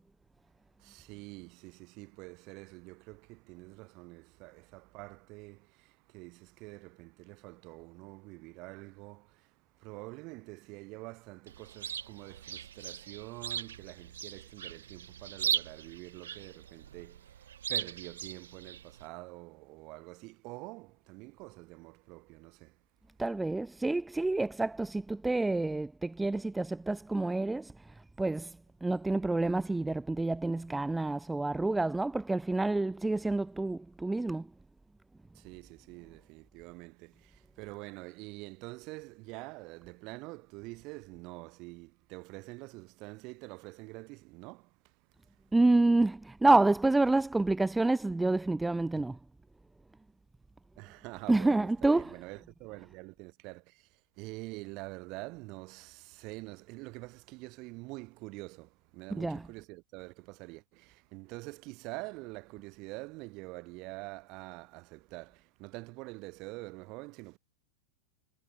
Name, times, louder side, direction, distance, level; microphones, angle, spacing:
voice 1, 0.8-22.8 35.3-45.4 49.0-49.1 50.8-67.4, right 25 dB, 40° right, 4.8 m, -46 dB
Chirp tweet, 11.5-19.1, right 9 dB, 65° right, 0.5 m, -38 dB
voice 2, 23.2-34.5 45.5-49.2 51.3-52.1 59.2-59.4, right 2 dB, 5° right, 0.3 m, -28 dB
figure-of-eight pair, 90°, 0 cm